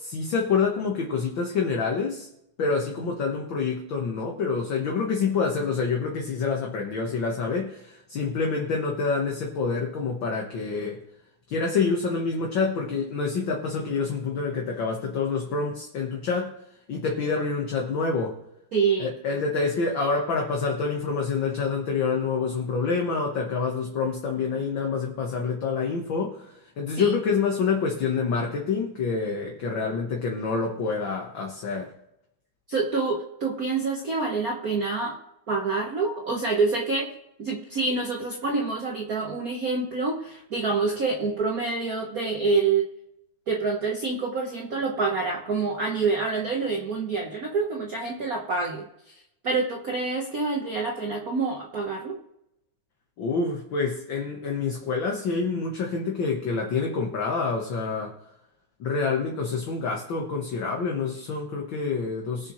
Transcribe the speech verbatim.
sí se acuerda como que cositas generales, pero así como tal de un proyecto no, pero o sea, yo creo que sí puede hacerlo, o sea, yo creo que sí se las aprendió, sí las sabe, simplemente no te dan ese poder como para que quieras seguir usando el mismo chat, porque no sé si te ha pasado que llegas a un punto en el que te acabaste todos los prompts en tu chat y te pide abrir un chat nuevo. Sí. El, el detalle es que ahora para pasar toda la información del chat anterior al nuevo es un problema, o te acabas los prompts también ahí, nada más en pasarle toda la info. Entonces sí. Yo creo que es más una cuestión de marketing que, que realmente que no lo pueda hacer. So, ¿tú, ¿Tú piensas que vale la pena pagarlo? O sea, yo sé que si, si nosotros ponemos ahorita un ejemplo, digamos que un promedio de el, de pronto el cinco por ciento lo pagará, como a nivel, hablando de nivel mundial. Yo no creo que mucha gente la pague, pero ¿tú crees que valdría la pena como pagarlo? Uf, pues en, en mi escuela sí hay mucha gente que, que la tiene comprada, o sea, realmente, o sea, es un gasto considerable, no sé si son creo que dos,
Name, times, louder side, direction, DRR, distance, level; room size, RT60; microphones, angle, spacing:
voice 1, 0.0-2.3 2.6-11.0 11.5-16.5 16.9-18.3 19.0-31.9 53.2-58.1 58.8-62.5, left 4 dB, 50° left, 0 dB, 1.6 m, -27 dB
voice 2, 18.7-19.1 27.0-27.1 32.7-35.2 35.5-37.1 37.4-42.8 43.5-49.2 49.4-52.1, right 4 dB, 60° right, -1 dB, 0.9 m, -27 dB
20.5 x 7.0 x 3.1 m, 0.82 s
omnidirectional pair, 3.4 m